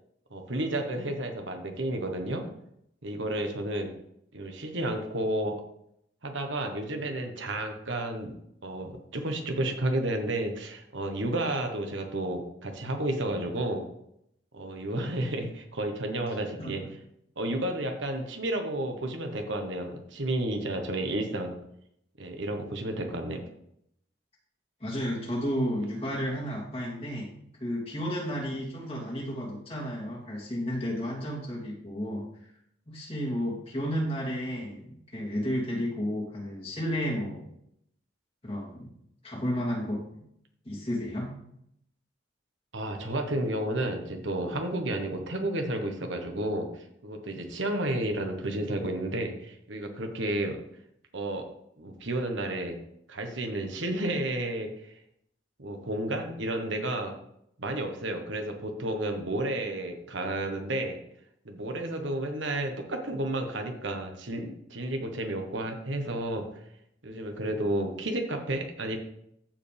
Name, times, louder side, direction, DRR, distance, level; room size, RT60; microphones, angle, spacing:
voice 1, 0.3-2.4 3.0-3.9 4.3-5.6 6.2-8.3 8.6-13.8 14.5-16.8 17.4-21.5 22.2-23.4 42.7-50.6 51.1-51.4 51.8-52.8 53.1-54.9 55.6-57.1 57.6-61.0 61.4-66.5 67.0-69.0, right 1 dB, 65° right, 4 dB, 1.3 m, -31 dB
voice 2, 24.8-27.3 27.6-32.2 32.9-37.4 38.4-38.9 39.2-40.0 40.6-41.3, equal, 30° left, -5 dB, 3.0 m, -32 dB
14.5 x 5.0 x 3.5 m, 0.74 s
head